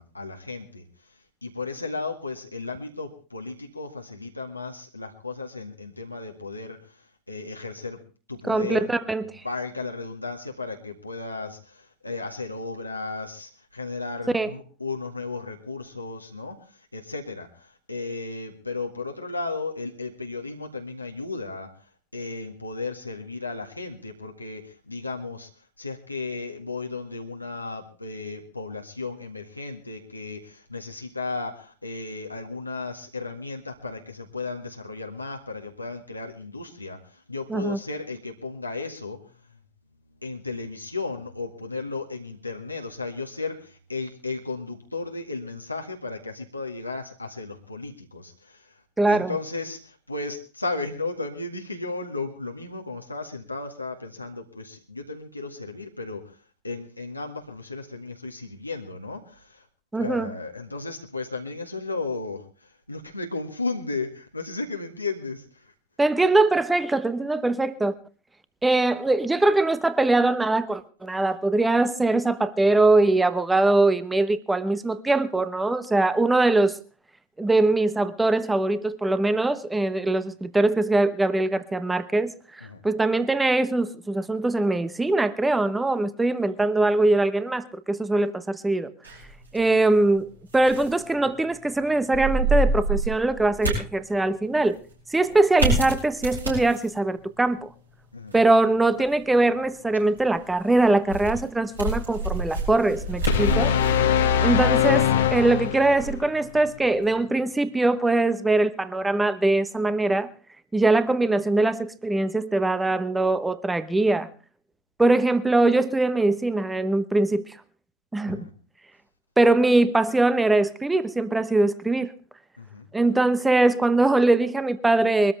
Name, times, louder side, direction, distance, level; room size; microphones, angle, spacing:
voice 1, 0.0-8.0 8.3-8.9 9.2-25.5 25.8-39.2 40.2-48.8 49.1-56.4 56.6-59.7 60.0-65.7 67.3-67.5 82.6-82.8 98.1-98.4 118.3-118.5 122.6-122.9, left 3 dB, 85° left, 1.8 m, -35 dB
voice 2, 8.5-9.4 14.3-14.5 37.5-37.8 49.0-49.4 59.9-60.3 66.0-67.9 68.6-76.8 77.4-82.3 82.8-88.9 89.5-94.8 95.1-97.7 98.3-103.8 104.4-110.3 110.7-114.3 115.0-117.6 118.1-118.5 119.4-122.1 122.9-125.3, right 2 dB, 10° right, 1.0 m, -22 dB
sound 1, 89.0-107.1, right 2 dB, 80° right, 7.8 m, -31 dB
sound 2, 103.3-106.2, left 8 dB, 60° left, 1.4 m, -22 dB
22.5 x 13.5 x 3.3 m
figure-of-eight pair, 90°, 0 cm